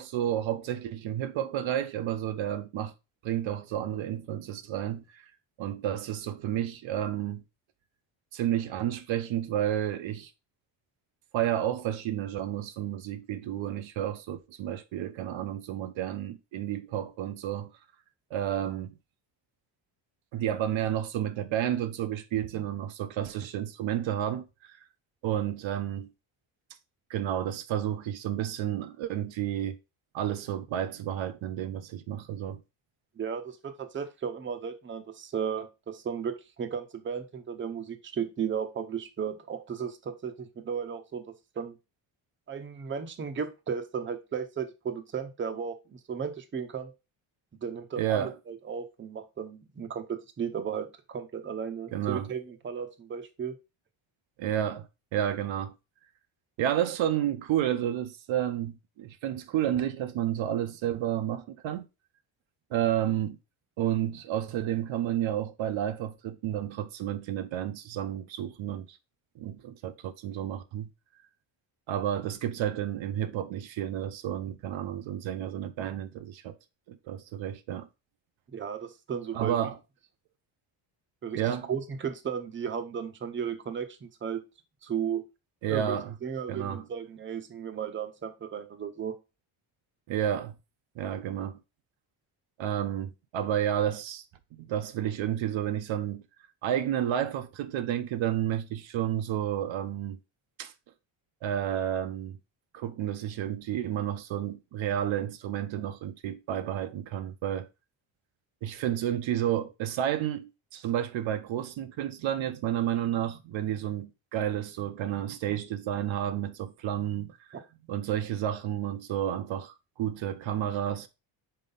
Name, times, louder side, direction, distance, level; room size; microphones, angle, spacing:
voice 1, 0.0-2.9 3.2-5.3 5.6-7.4 8.3-10.3 11.3-17.7 18.3-18.9 20.3-24.8 25.2-26.1 27.1-29.8 30.1-32.6 48.0-48.3 51.9-52.3 54.4-55.7 56.6-61.9 62.7-63.4 63.8-69.0 69.4-70.9 71.9-76.6 76.9-77.9 79.3-79.8 81.3-81.7 85.6-86.1 86.5-86.8 90.1-90.5 91.0-91.6 92.6-94.2 94.5-96.2 96.6-100.2 100.6-100.7 101.4-102.4 102.7-107.7 108.6-117.4 117.9-121.1, right 11 dB, 70° right, 0.8 m, -31 dB
voice 2, 33.2-41.2 41.6-41.8 42.5-46.9 47.6-53.6 78.5-79.6 81.2-84.4 84.8-85.2 85.7-89.1, right 7 dB, 25° right, 0.7 m, -35 dB
5.6 x 4.8 x 3.9 m
cardioid pair, 140°, 48 cm